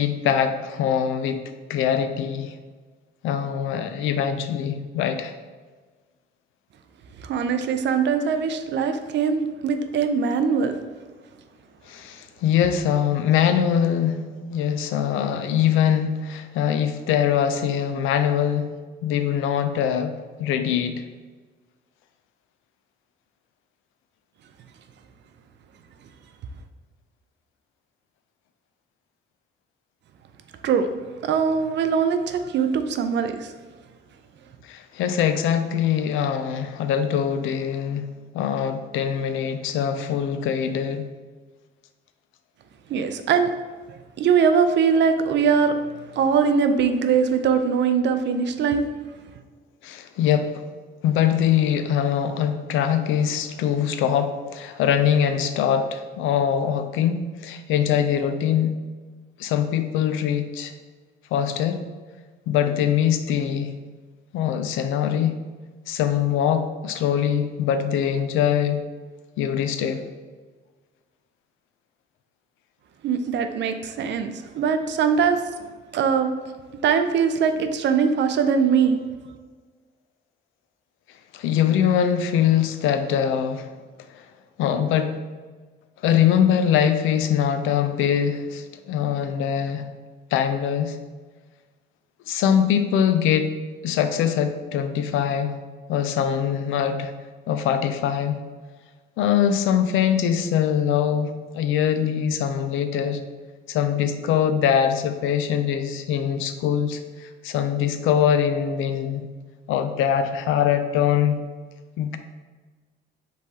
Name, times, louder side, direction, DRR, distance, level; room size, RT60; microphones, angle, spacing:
voice 1, 0.0-1.4 1.7-2.5 3.2-5.3 11.9-18.7 19.0-20.1 20.4-21.0 34.6-38.1 38.3-41.1 49.8-50.6 51.0-58.8 59.4-60.7 61.3-61.8 62.5-63.7 64.3-65.4 65.9-68.9 69.4-70.0 81.3-83.7 84.6-85.2 86.0-89.9 90.3-91.0 92.3-93.5 93.8-95.6 95.9-97.1 97.5-98.4 99.2-103.2 103.7-109.3 109.7-111.4 112.0-112.2, left 9 dB, 90° left, 9 dB, 0.4 m, -23 dB
voice 2, 7.2-10.7 30.6-30.9 31.2-33.5 42.9-43.5 44.2-45.7 46.2-48.9 73.0-75.6 75.9-76.3 76.8-79.0, right 6 dB, 65° right, 8 dB, 0.5 m, -21 dB
5.3 x 3.2 x 2.8 m, 1.4 s
cardioid pair, 90°, 20 cm